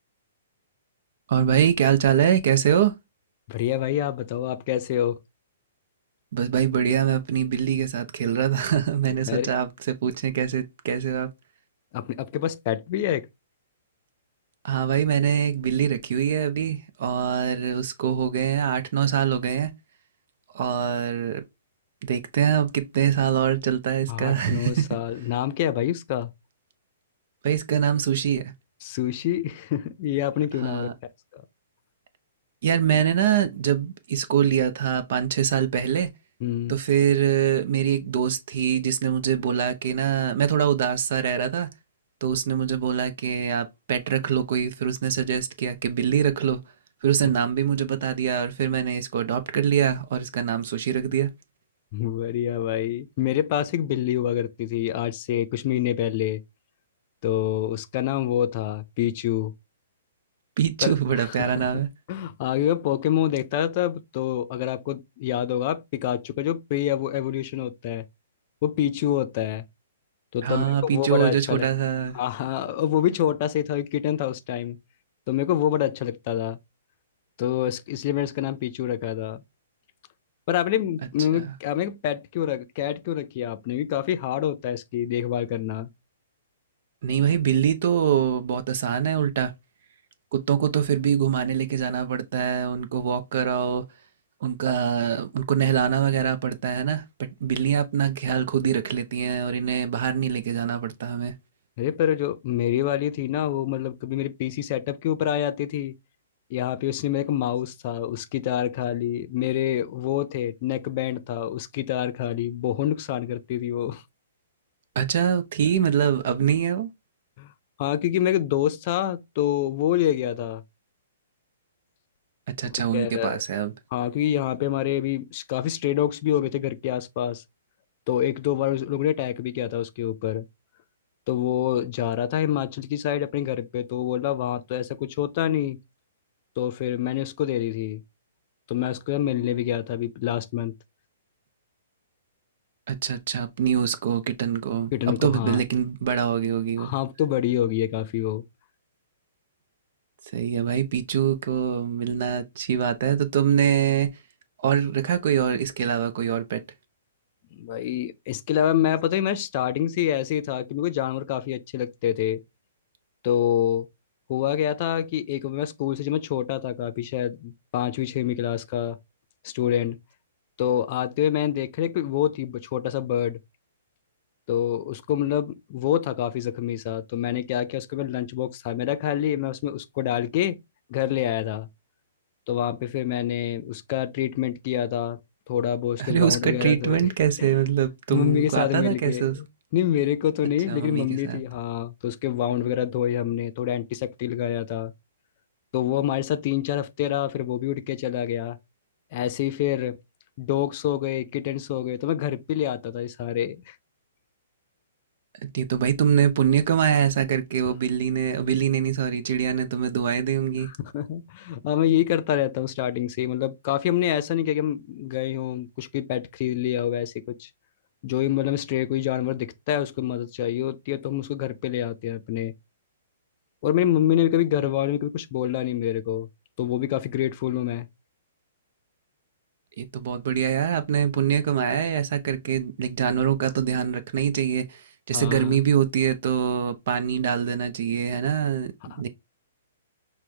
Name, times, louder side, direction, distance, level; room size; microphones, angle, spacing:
voice 1, 1.3-2.9 6.3-11.3 14.6-19.7 20.5-21.4 22.0-24.8 27.4-28.5 30.6-30.9 32.6-36.1 36.7-41.7 42.2-46.6 47.0-51.3 60.6-61.9 70.4-72.2 81.3-81.5 87.0-89.5 90.3-93.8 94.4-101.3 115.0-116.9 122.6-123.7 142.9-144.9 145.2-146.9 150.3-154.1 154.6-156.6 186.0-189.3 190.7-191.4 205.5-210.7 229.8-234.8 235.1-239.1, right 9 dB, 55° right, 0.7 m, -24 dB
voice 2, 3.5-5.2 9.3-9.5 11.9-13.3 24.1-26.3 28.8-30.9 31.3-31.4 36.4-36.8 51.9-56.4 57.2-59.5 60.8-61.8 62.1-68.0 68.6-69.6 70.3-71.7 72.1-74.8 75.3-76.6 77.4-79.4 80.5-85.9 101.8-106.0 106.5-114.0 117.4-117.5 117.8-120.6 122.9-123.4 123.9-127.4 128.1-130.5 131.3-135.8 136.6-138.0 138.7-140.7 144.9-145.6 146.8-148.4 157.5-162.4 163.2-163.9 164.3-169.0 169.4-170.0 170.6-173.4 174.5-180.6 180.9-181.7 182.5-185.2 185.5-187.1 187.4-187.5 188.1-189.5 189.7-194.9 195.7-198.6 199.1-200.0 200.4-203.8 210.6-217.5 218.0-222.5 223.6-226.3 226.6-227.9 235.1-235.6 238.9-239.0, left 11 dB, 45° left, 0.6 m, -26 dB
5.9 x 2.2 x 3.3 m
figure-of-eight pair, 125°, 0 cm